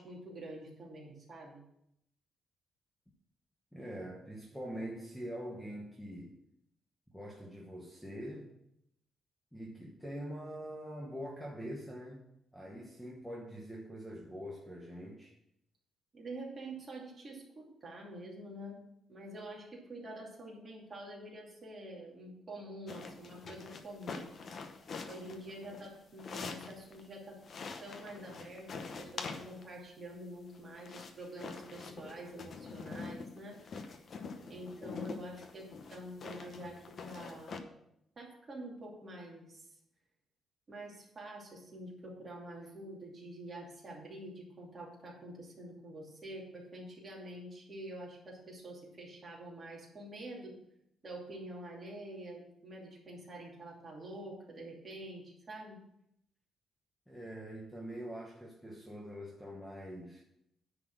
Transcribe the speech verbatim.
muito grande também, sabe? É, principalmente se é alguém que gosta de você e que tem uma boa cabeça, né? Aí sim pode dizer coisas boas pra gente. E de repente só de te escutar mesmo, né? Mas eu acho que cuidar da saúde mental deveria ser um comum, assim, uma coisa em comum. Hoje em dia já tá, esse assunto já está tão mais aberto, as pessoas estão compartilhando muito mais os problemas pessoais, emocionais, né? Então eu acho que é um tema já que tá, tá ficando um pouco mais, mais fácil, assim, de procurar uma ajuda, de ir se abrir, de contar o que está acontecendo com você, porque antigamente eu acho que as pessoas se fechavam mais com medo da opinião alheia, com medo de pensarem que ela tá louca de repente, sabe? É, e também eu acho que as pessoas elas estão mais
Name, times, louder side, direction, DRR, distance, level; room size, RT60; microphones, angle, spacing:
voice 1, 0.0-1.6 16.1-18.8 19.1-24.3 25.1-27.4 27.8-33.6 33.8-34.0 34.5-37.7 38.2-39.7 40.7-50.5 51.0-55.8, right 1 dB, 25° right, -3 dB, 2.6 m, -47 dB
voice 2, 3.7-6.4 7.1-8.5 9.5-12.2 12.5-15.3 57.1-60.2, equal, ahead, -1 dB, 1.0 m, -44 dB
sound 1, 22.9-27.1 27.4-29.8 30.5-37.6, left 4 dB, 40° left, 0.8 m, -45 dB
9.8 x 4.2 x 7.5 m, 0.78 s
cardioid pair, 170°, 0 cm